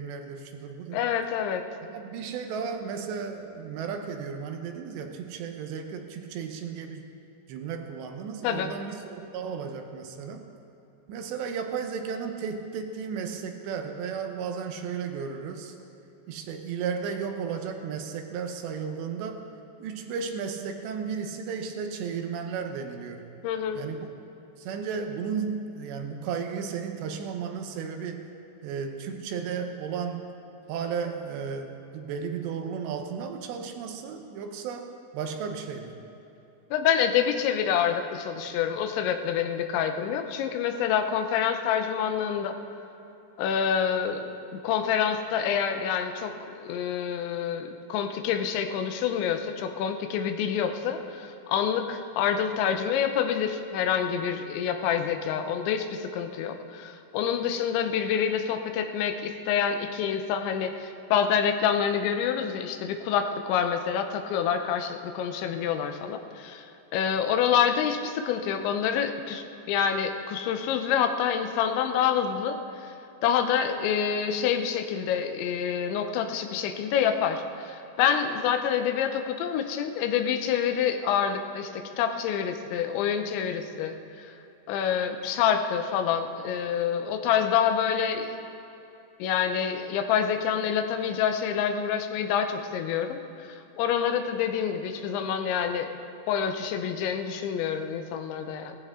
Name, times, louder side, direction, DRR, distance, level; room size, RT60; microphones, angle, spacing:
voice 1, 0.0-1.1 1.8-7.0 7.5-10.5 11.1-15.8 16.3-19.4 19.8-23.3 23.8-24.1 24.6-28.3 28.6-30.3 30.7-36.0, right 6 dB, 75° right, 5 dB, 3.0 m, -34 dB
voice 2, 0.9-1.7 8.4-8.7 23.4-23.8 36.7-42.6 43.4-72.9 73.2-84.3 84.7-88.4 89.2-95.9 96.3-98.8, left 8 dB, 85° left, 7 dB, 3.1 m, -27 dB
18.5 x 15.0 x 3.7 m, 3.0 s
omnidirectional pair, 5.2 m